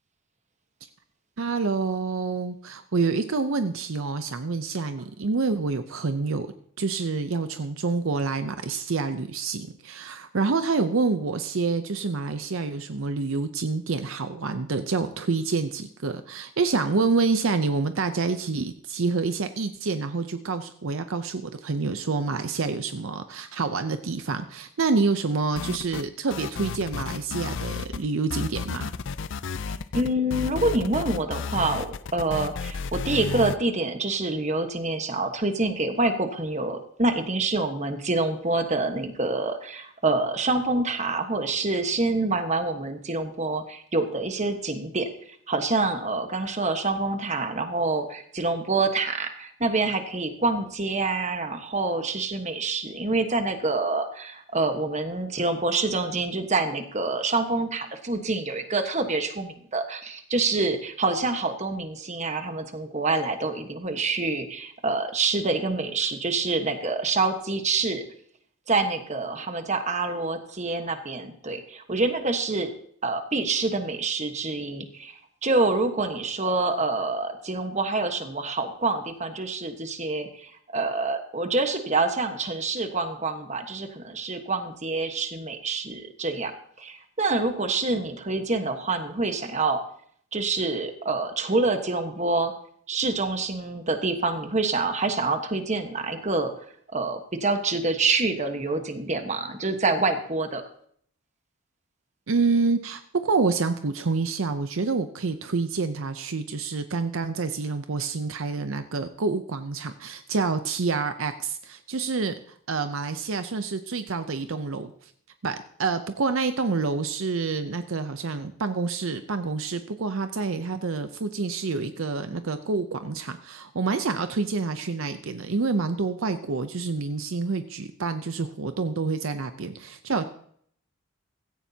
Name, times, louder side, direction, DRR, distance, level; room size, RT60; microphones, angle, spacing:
voice 1, 1.4-6.5 6.8-28.9 102.3-115.1 115.4-130.2, right 4 dB, 65° right, 9 dB, 0.6 m, -27 dB
sound 1, 25.6-26.1 26.3-28.0 28.3-33.6, left 5 dB, 55° left, 0.5 m, -32 dB
voice 2, 29.9-31.9 32.1-68.0 68.7-72.7 73.0-86.5 86.8-89.8 90.3-92.5 92.9-96.5 96.9-100.6, right 3 dB, 30° right, 6 dB, 1.3 m, -26 dB
16.5 x 14.5 x 2.8 m, 0.62 s
head